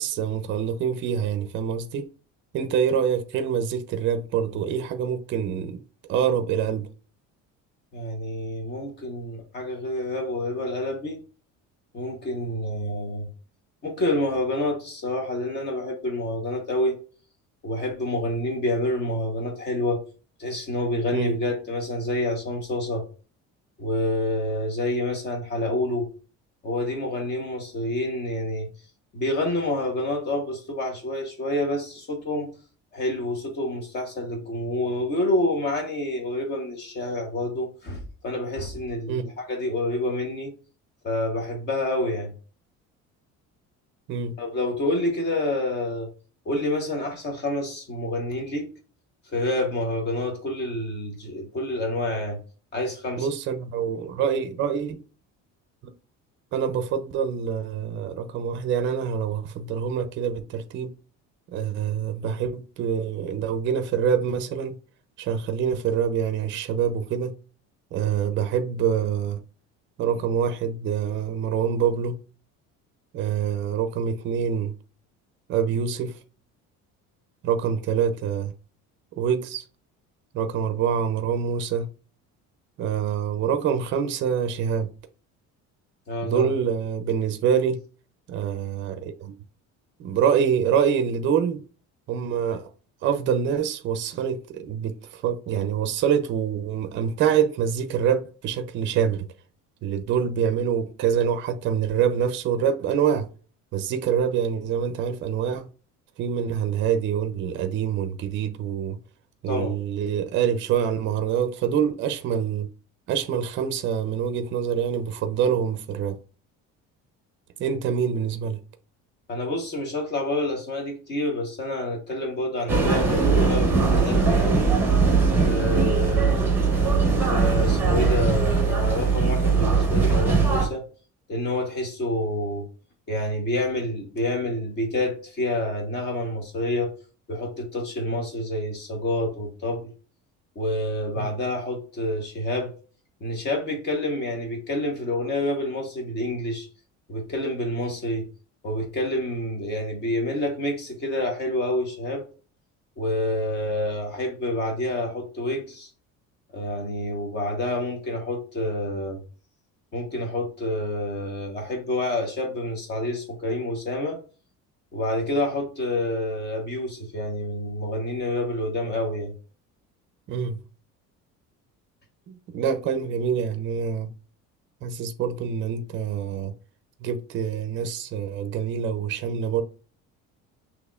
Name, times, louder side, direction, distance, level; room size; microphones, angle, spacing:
voice 1, 0.0-2.0 2.5-5.8 6.1-6.9 21.1-21.4 39.1-39.2 44.1-44.3 53.2-55.0 55.8-55.9 56.5-60.9 61.5-64.8 65.2-67.3 67.9-69.4 70.0-72.2 73.1-74.7 75.5-76.1 77.4-78.5 79.2-79.6 80.3-81.9 82.8-84.9 86.2-87.8 88.3-89.3 90.0-91.6 92.1-92.7 93.0-99.3 99.8-103.3 103.7-105.7 106.2-109.0 109.4-112.7 113.1-116.2 117.6-118.6 141.2-141.3 170.3-170.6 172.3-174.1 174.8-176.5 177.0-179.6, right 8 dB, 35° right, 0.5 m, -25 dB
voice 2, 7.9-11.2 11.9-13.3 13.8-16.9 17.6-20.0 20.4-23.0 23.8-26.1 26.6-28.7 29.1-32.5 32.9-40.6 41.0-42.3 44.4-46.1 46.4-48.7 49.3-52.4 52.7-53.3 86.1-86.5 109.5-109.7 119.3-124.7 125.4-126.5 127.2-130.8 131.3-132.6 133.1-136.9 137.3-139.9 140.5-142.7 143.2-146.7 147.1-148.3 148.6-152.3 153.0-155.9 156.5-159.2 159.9-164.2 164.9-169.3, left 1 dB, 35° left, 1.0 m, -28 dB
sound 1, 122.7-130.7, right 4 dB, 5° right, 0.9 m, -20 dB
6.2 x 3.0 x 2.3 m
cardioid pair, 180°, 32 cm